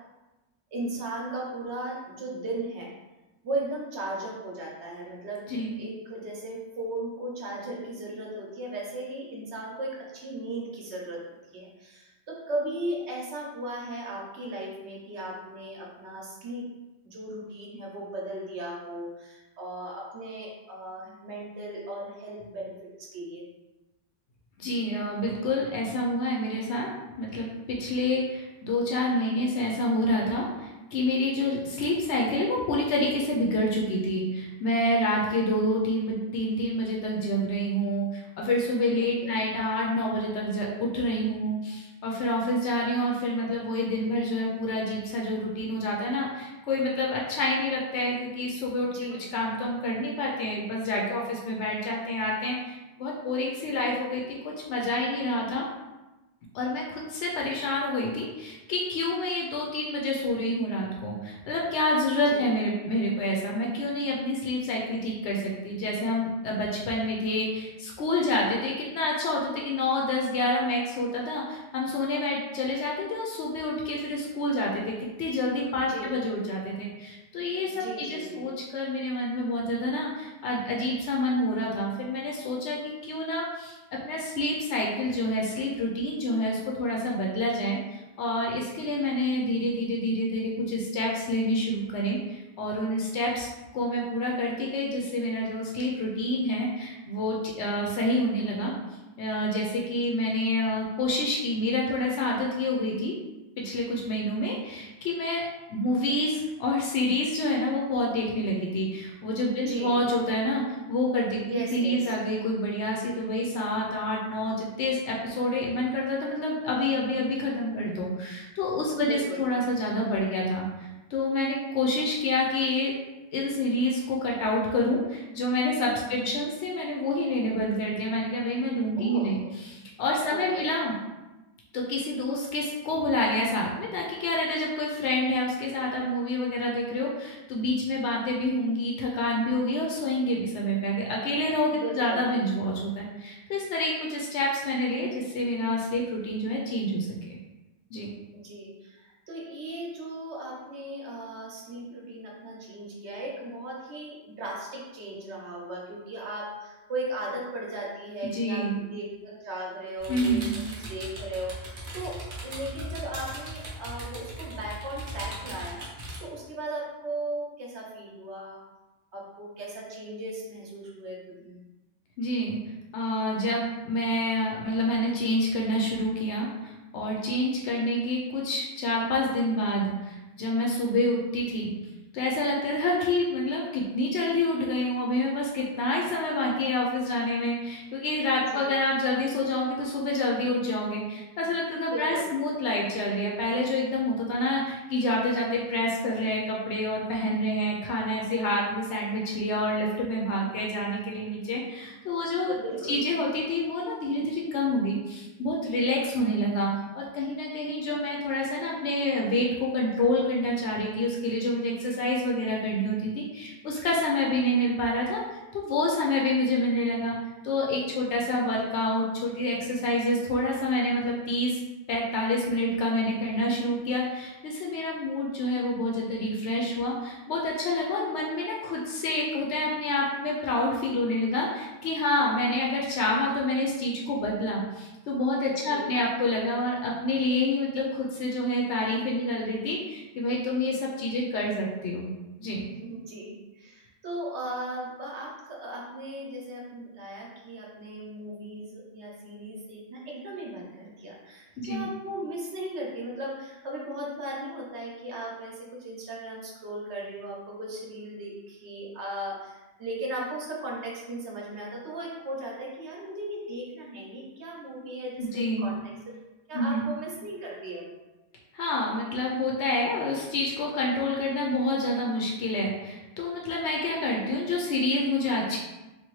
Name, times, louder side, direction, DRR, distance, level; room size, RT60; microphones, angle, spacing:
voice 1, 0.7-2.9 3.4-5.4 5.8-11.2 11.5-16.6 17.0-23.4 39.0-39.4 48.8-49.2 62.3-62.5 75.7-76.2 77.6-78.4 109.6-110.0 111.5-112.1 119.0-119.4 126.1-126.4 128.9-129.5 130.3-130.7 141.7-142.2 148.3-160.4 160.7-168.6 169.1-171.6 188.5-188.7 191.9-192.3 202.6-203.0 235.6-235.9 242.8-265.9 266.5-267.9, right 1 dB, 80° right, -2 dB, 1.0 m, -37 dB
voice 2, 5.5-5.8 24.6-26.9 27.2-48.9 49.3-55.6 56.5-93.5 93.7-98.7 99.2-103.1 103.6-122.9 123.3-130.9 131.7-147.1 147.9-148.1 158.2-158.8 160.1-160.6 172.2-172.6 172.9-181.7 182.1-202.6 202.9-206.7 206.9-217.2 217.4-221.6 221.9-242.1 242.4-242.6 251.6-251.8 265.2-265.7 266.5-266.9 268.5-275.6, left 1 dB, 80° left, -1 dB, 0.9 m, -28 dB
sound 1, 160.0-166.2, right 1 dB, 50° right, 0.8 m, -38 dB
2.7 x 2.5 x 3.0 m, 1.1 s
omnidirectional pair, 1.1 m